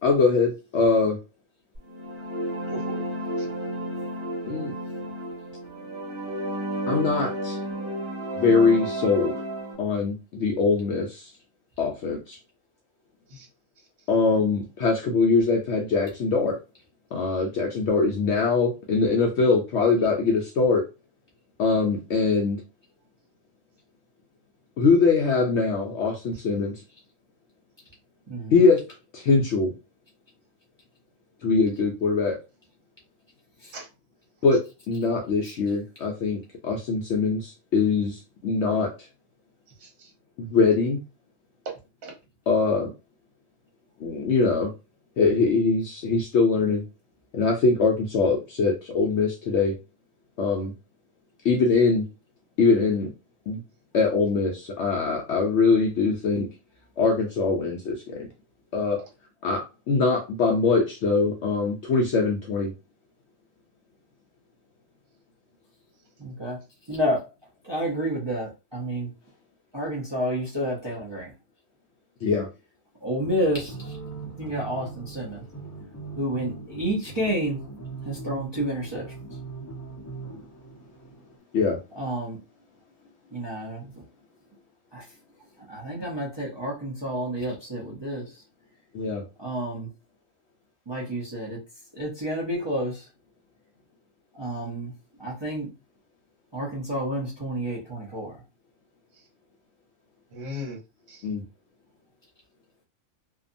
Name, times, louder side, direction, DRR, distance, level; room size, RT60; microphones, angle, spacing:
voice 1, 0.0-1.2 4.4-4.7 6.9-7.6 8.4-9.3 9.8-11.3 11.8-12.4 14.1-16.6 17.1-20.9 21.6-22.6 24.8-26.8 28.5-28.8 29.1-29.7 31.4-32.4 34.4-38.9 40.4-41.0 42.5-42.9 44.0-44.7 45.2-46.8 47.3-49.8 50.4-50.7 51.4-52.1 52.6-53.1 53.5-53.6 53.9-56.5 57.0-58.3 58.7-59.0 59.4-62.7 72.2-72.5 81.5-81.8 88.9-89.2 101.2-101.4, left 4 dB, 65° left, 1 dB, 0.8 m, -22 dB
sound 1, 1.8-9.7, right 1 dB, 50° right, 1.2 m, -32 dB
voice 2, 2.7-3.0 13.3-13.5 33.7-33.9 39.8-40.1 42.0-42.1 100.3-100.8 101.1-101.2, left 1 dB, 85° right, 1 dB, 1.3 m, -37 dB
voice 3, 28.3-28.6 33.6-33.7 66.2-66.6 66.9-67.3 67.6-69.1 69.7-71.3 73.0-73.9 74.4-75.5 76.2-77.6 78.0-79.1 82.0-82.4 83.3-83.9 84.9-85.1 85.7-88.4 89.4-89.9 90.9-91.6 91.9-93.1 94.3-94.9 95.2-95.7 96.5-98.4, equal, 30° right, -5 dB, 0.5 m, -30 dB
sound 2, 73.2-81.4, right 4 dB, 25° left, 0.3 m, -40 dB
2.7 x 2.2 x 2.5 m, 0.28 s
omnidirectional pair, 1.4 m